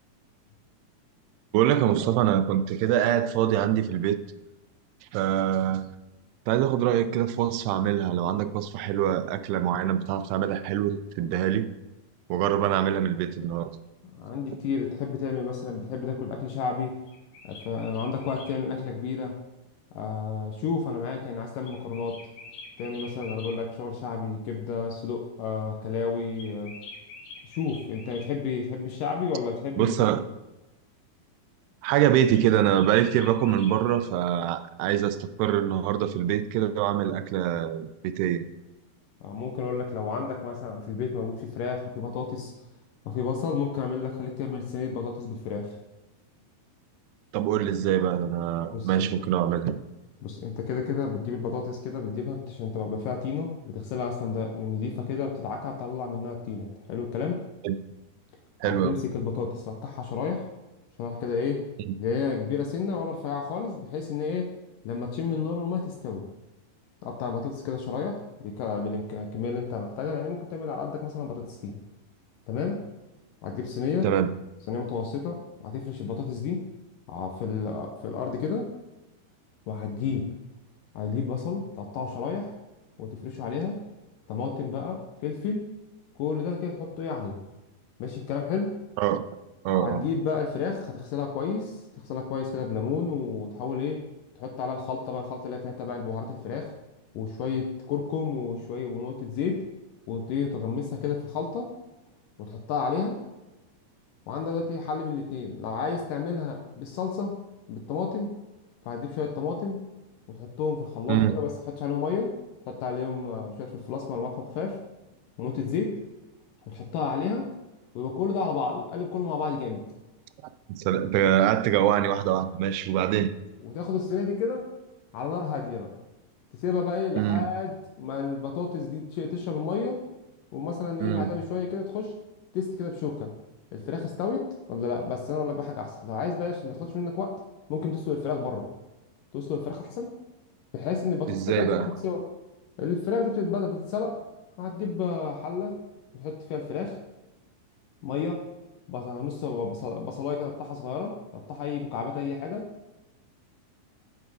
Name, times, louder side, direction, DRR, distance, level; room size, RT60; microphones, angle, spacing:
voice 1, 1.5-4.2 5.1-5.8 6.5-11.7 12.3-13.7 29.8-30.2 31.8-38.4 47.3-49.8 57.6-57.8 58.6-59.0 61.9-62.0 74.0-74.3 89.0-89.3 89.7-90.0 111.1-111.4 120.7-123.3 127.2-127.5 131.0-131.3 141.3-141.9, right 11 dB, 85° right, 12 dB, 2.6 m, -24 dB
voice 2, 14.1-17.0 17.4-19.3 19.9-22.2 22.8-26.7 27.4-30.1 39.2-42.5 43.1-45.7 48.7-49.1 50.2-57.4 58.6-60.5 61.0-61.6 62.0-64.5 64.8-66.3 67.0-71.8 72.5-72.9 73.4-74.2 74.7-76.7 77.1-78.7 79.7-80.3 81.0-82.5 83.0-83.8 84.3-85.7 86.2-87.4 88.0-88.7 89.7-94.0 94.4-96.7 97.2-99.7 100.1-101.7 102.4-103.2 104.3-107.4 107.7-108.4 108.9-109.9 110.3-112.3 112.7-114.8 115.4-116.0 116.7-117.5 118.0-119.8 123.2-123.3 123.6-124.7 125.1-125.9 126.5-130.1 130.5-132.1 132.5-133.3 133.7-137.4 137.7-138.7 139.3-140.2 140.7-142.2 142.8-144.2 144.6-145.8 146.1-147.0 148.0-148.4 148.9-152.7, left 5 dB, 75° left, 3 dB, 2.0 m, -31 dB
sound 1, 17.1-18.5 21.6-23.6 26.4-28.3 31.9-34.0, left 3 dB, 60° left, 2.1 m, -46 dB
8.2 x 7.2 x 4.8 m, 1.0 s
omnidirectional pair, 4.6 m